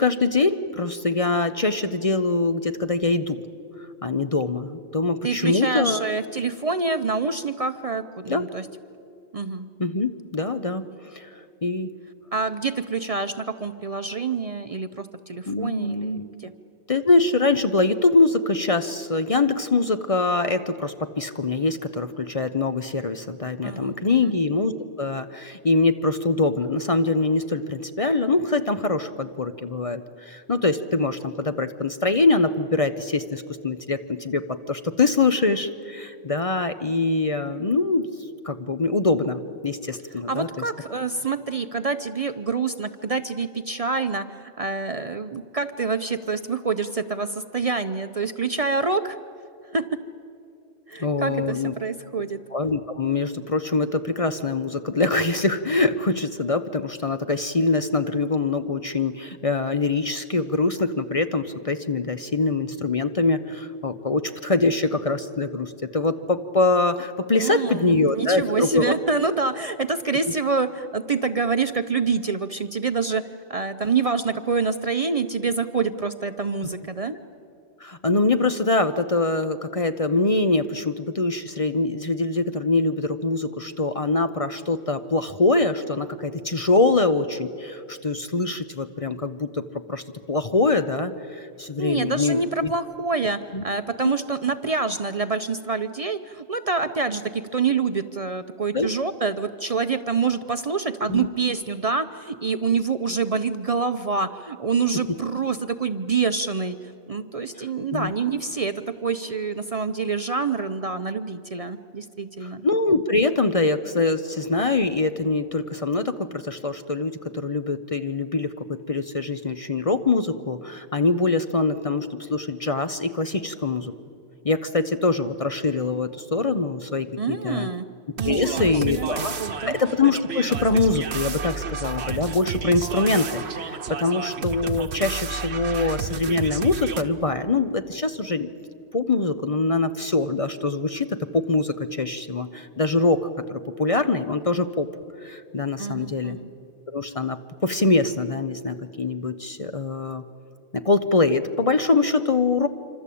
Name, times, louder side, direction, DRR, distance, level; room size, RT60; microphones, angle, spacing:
voice 1, 0.0-3.4 4.0-6.0 8.3-8.5 9.8-10.9 11.1-11.3 11.6-11.9 15.5-16.3 16.9-24.7 25.0-38.1 38.4-40.5 51.0-51.7 52.5-68.9 77.8-90.0 90.3-92.7 93.5-93.6 94.0-94.1 98.7-98.9 101.1-101.3 107.9-108.1 112.4-123.9 124.4-127.7 128.2-129.3 129.7-138.5 138.9-144.9 145.2-146.4 146.9-150.2 150.7-152.7, left 3 dB, 35° left, 9 dB, 0.8 m, -23 dB
voice 2, 5.2-8.7 9.3-9.7 12.3-16.5 23.6-24.3 40.3-49.2 49.7-50.0 50.9-52.4 67.3-73.2 73.5-77.1 91.8-106.8 107.1-112.7 127.2-127.8 128.2-129.1 129.4-129.8 145.8-146.5, right 4 dB, 40° right, 9 dB, 0.7 m, -26 dB
Dust to Dust Rap Example, 128.2-137.0, right 5 dB, 75° right, 1.3 m, -31 dB
26.0 x 25.5 x 8.5 m, 2.5 s
omnidirectional pair, 1.1 m